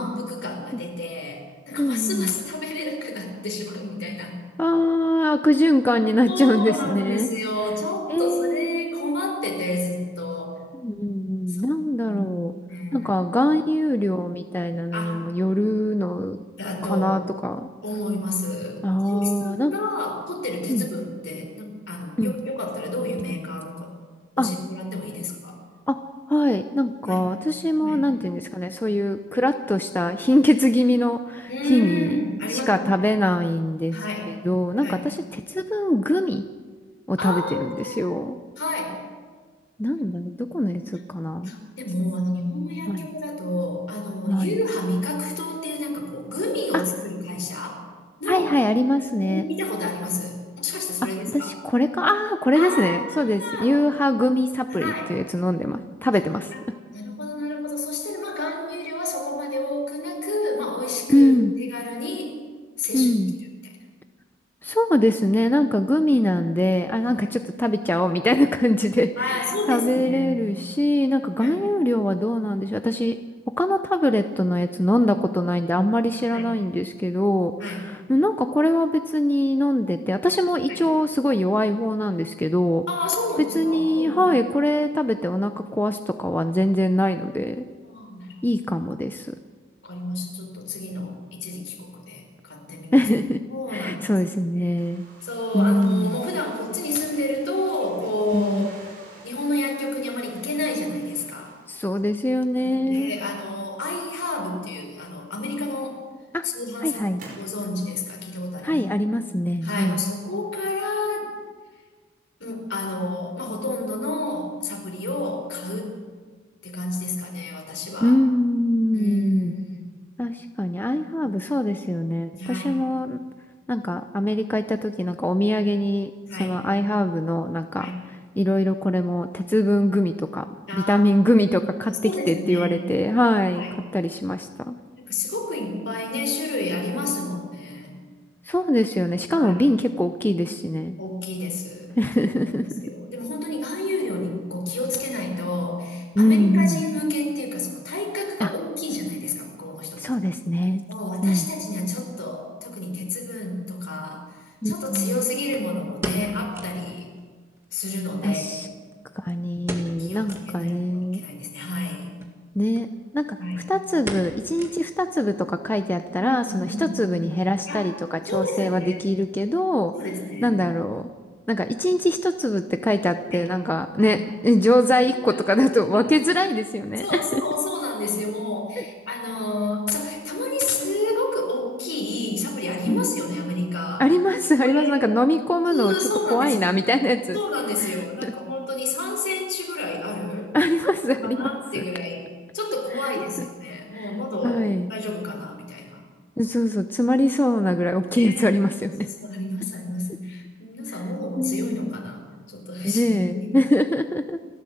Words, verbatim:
満腹感が出て、なんかますます食べれなくなってしまうみたいな。ああ、悪循環になっちゃうんですそうなんですね。よ。ちょえっとそー、れ困ってて、ずっと。うん、そなんだろう。うなんかね。含有量みたいなのにもあ、よるのだかなととか。思います。あ千秋さあ、なん、んが取ってる鉄うん、分って、なあの、よ、うん。よかったらどういうメーカーのか教えてもあ、らってもいいですか？あ、はい。なんか、はい。私も、なんていはい。うんですかね、そういうクラッとした貧血気味のう日にーん、ありしか食ますよね。べないんですはい。けど、なんか私、はい。鉄分グミをあ食べてるんですよ。あ、はい。なんだろう、どこのやつかな。でも、あの、日本の薬はい。局だと、あの、はい。ユーハ味覚糖っていうなんかこう、グミを作あ、る会社の、はいはい、ありますね。見たことあります。もしかしてそれあ、私、ですか？これか。ああ、これですね。そうです。ユーハグミサプリっていうやつ飲んでます。食べてます。なるほど、なるほど。そして、まあ、含有量はそこまで多くなく、まあ、美味しく手うん。軽にう摂取できるみん。たいな。そうですね。なんかグミなんで、あ、なんかちょっと食べちゃおうみたいな感じで ああ、そうで食すね。べれるし、なんか含はい。有量はどうなんでしょう。私、他のタブレットのやつ飲んだことないんであんまり知らないはい。んですけど、はい。なんかこれは別に飲んでて、私も一はい。応すごい弱い方なんですけど、ああ、そうなんです別に、か。はい、これ食べてお腹壊すとかは全然ないので、ああ、なるほど。いいかもです。わかりました。ちょっと次の一時帰国で買ってみます。そうなんです。そうですね。うそう、あの、もうん。普段こっちに住んでると、うん。こう、日本の薬局にあまり行けないじゃないですか。そうですよね。で、あの、アイハーブっていう、あの、アメリカのあ、通販サイはいはい。トご存知ですか？聞いたことありはい、ます？ありますね。はい、もうはい。そこから、うん、あの、まあ、ほとんどのサプリを買うって感じですかね、私うーは。うん。ん。確かに、アイハーブそうですよね。はい。私も、なんか、アメリカ行った時、なんかお土産に、そのはい。アイハーブの、なんか、はい。いろいろこれも鉄分グミとか、ビタミングあミとか買あ、ってきてってそうです言われね。て、はい、買っはい。たりしました。なんかすごくいっぱいね、種類ありますもんね。そうですよね。しかも瓶はい。結構大きいですしね。大きいです。そうなんですよ。でも本当に含有量にこう気をつけないと、うアメリカんうん。人向けっていうか、その体格があ、大きいじゃないですか、向こうの人って。そうですね。そう、うん。私たちにはちょっと、特に鉄分とか、うちょっと強すん。ぎるものもね、あったりするの確で、かに、気をなんかつけないといけね、ないですね。はい。ね、なんかはい。二粒、一日二粒とか書いてあったら、その一粒に減らしたりあ、とかそうです調整はできね。るけど、そうですなんね。だろう。なんか一日一粒って書いてあって、なんかはい。ね、錠剤一個とかだと分けづらいですよね。そう、そう、そうなんですよ。もう、あのーそう、たまにすごく大きいサプリありうん。ますよね、アメリカ。あります、あります。なんかこれ、飲み込むのうん、ちょっとそうなんですよ。怖いな、みたいなやつ。そうなんですよ。なんか本当にさんセンチぐらいあるあります、ありまかなってす。ぐらい、ちょっと怖いですよね。もうは喉大丈夫かなみたいな。い。そうそう、詰まりそうなぐらい大きいやつありますよね。そうそう、あります、あります。皆さん喉も強いのかな、ちょっと不思議。で、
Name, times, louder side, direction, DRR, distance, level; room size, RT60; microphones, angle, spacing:
voice 1, 0.0-4.4 6.2-10.6 12.0-12.4 12.7-13.3 14.9-15.2 16.6-17.2 17.8-23.9 24.4-25.6 27.1-27.3 27.8-28.0 31.5-32.9 33.9-34.3 34.8-35.1 37.2-38.2 38.6-39.0 41.4-47.8 48.2-48.5 49.2-51.5 52.5-53.7 54.8-55.1 56.5-56.6 56.9-62.4 62.8-63.1 67.2-67.3 69.2-70.4 71.4-71.7 76.3-76.5 77.6-77.9 80.7-80.8 82.9-84.3 86.9-87.0 87.8-88.7 89.8-93.1 93.5-94.1 95.2-98.8 99.2-101.5 102.6-106.0 106.4-108.9 109.6-111.3 112.4-115.9 116.6-118.2 118.9-119.9 121.2-121.4 122.4-122.9 126.3-126.6 127.8-128.0 130.7-131.1 131.8-132.9 133.4-133.7 135.0-138.0 139.3-139.7 141.0-141.9 142.2-150.1 150.9-157.1 157.7-158.7 160.0-162.1 163.4-163.7 166.1-167.3 167.7-167.9 168.3-169.0 169.9-170.5 173.3-173.4 174.0-174.2 175.1-175.6 175.9-176.0 177.0-184.0 184.6-185.0 185.7-186.7 187.3-190.5 191.0-192.2 192.5-196.0 198.1-198.5 199.0-203.5, left 2 dB, 70° left, 2 dB, 5.0 m, -29 dB
voice 2, 1.8-2.3 4.6-7.3 8.1-9.1 10.8-12.5 12.9-16.4 16.9-17.7 18.8-19.7 20.7-20.9 22.2-22.5 24.4-24.5 25.9-26.0 26.3-32.2 32.5-34.0 34.3-36.4 37.1-38.4 39.8-41.6 42.9-43.1 44.3-44.6 46.7-46.8 48.3-49.4 51.3-56.5 61.1-61.5 62.9-63.3 64.6-73.2 73.6-82.8 83.5-87.6 88.4-89.3 92.9-93.4 93.7-95.0 95.5-96.2 98.3-98.7 101.7-103.1 106.3-106.4 106.8-107.2 108.6-110.0 118.0-119.5 120.2-123.2 123.7-126.1 126.4-127.9 128.4-130.4 130.7-133.6 133.9-134.8 138.4-141.0 142.0-142.7 146.2-146.8 148.4-148.5 150.0-150.8 151.2-151.5 154.6-155.2 158.2-158.7 159.2-161.2 162.5-162.9 163.1-163.4 163.7-169.9 170.4-171.1 171.5-174.2 174.4-177.4 178.8-178.9 182.9-183.1 184.0-185.9 186.3-187.4 187.8-187.9 188.2-188.3 190.5-191.4 191.7-191.8 192.9-193.1 193.9-194.1 194.4-194.9 196.4-199.1 201.4-202.0 202.8-204.4, left 1 dB, 10° left, 8 dB, 0.6 m, -22 dB
sound 1, 94.8-102.0 102.4-104.4 105.3-105.4 106.1-107.6, right 2 dB, 45° right, 5.2 m, -49 dB
sound 2, 153.4-153.5 155.5-156.9 157.2-157.3 157.6-157.7 158.3-159.2 159.6-160.0 160.2-160.5 161.0-161.1 162.1-162.4 162.7-162.9 163.2-163.5 164.1-165.1 165.4-165.5 166.1-166.4 166.7-166.8, right 1 dB, 15° right, 2.0 m, -35 dB
29.5 x 12.5 x 7.9 m, 1.5 s
head